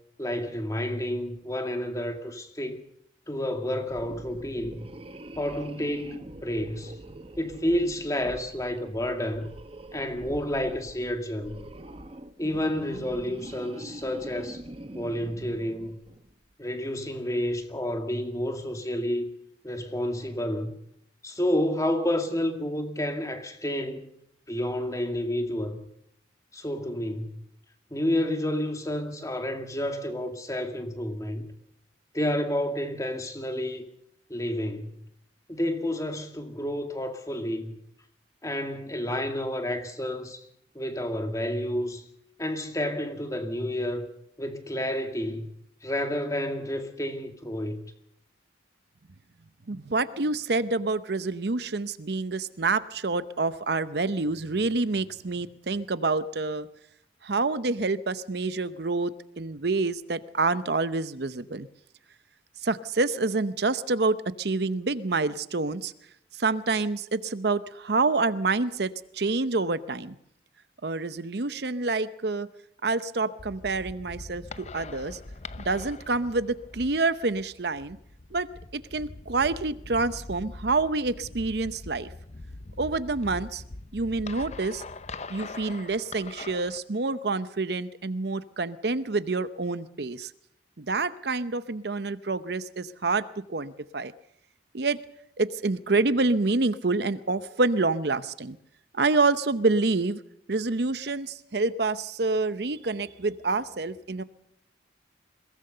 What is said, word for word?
like reminding one another to stick to a workout routine or to take breaks. It feels less like a burden and more like a shared journey. Even resolutions such as volunteering, reducing waste, or being more socially responsible show how personal growth can extend beyond the individual. So, to me, New Year resolutions aren't just about self improvement, they are about intentionally living. They push us to grow thoughtfully and align our actions with our values and step into the new year with clarity rather than drifting through it. What you said about resolutions being a snapshot of our values really makes me think about uh, how they help us measure growth in ways that aren't always visible. Success isn't just about achieving big milestones, sometimes it's about how our mindsets change over time. A resolution like uh, I'll stop comparing myself to others doesn't come with a clear finish line, but it can quietly transform how we experience life. Over the months, you may notice you feel less anxious, more confident, and more content with your own pace. That kind of internal progress is hard to quantify, yet it's incredibly meaningful and often long lasting. I also believe resolutions help us uh, reconnect with ourselves in a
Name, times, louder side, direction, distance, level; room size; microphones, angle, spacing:
voice 1, 0.2-2.8 3.3-4.9 5.4-7.0 7.4-9.5 9.9-11.6 12.4-14.6 14.9-16.0 16.6-19.2 19.6-20.7 21.2-24.1 24.5-25.8 26.5-27.4 27.9-31.4 32.1-33.9 34.3-34.9 35.5-37.8 38.4-40.4 40.7-42.0 42.4-44.1 44.4-45.5 45.8-47.8, left 1 dB, 15° left, 2.2 m, -30 dB
sound 1, 3.8-16.3, right 1 dB, 30° right, 0.9 m, -44 dB
voice 2, 49.7-56.7 57.2-61.7 62.6-65.9 66.3-70.1 70.8-72.5 72.8-75.2 75.6-78.0 78.3-78.5 78.7-82.1 82.8-83.6 83.9-84.8 85.3-90.3 90.8-94.1 94.7-95.0 95.4-98.6 98.9-100.2 100.5-104.2, right 3 dB, 60° right, 0.7 m, -27 dB
sound 2, 73.4-86.8, left 3 dB, 35° left, 0.7 m, -42 dB
22.5 x 17.5 x 6.8 m
head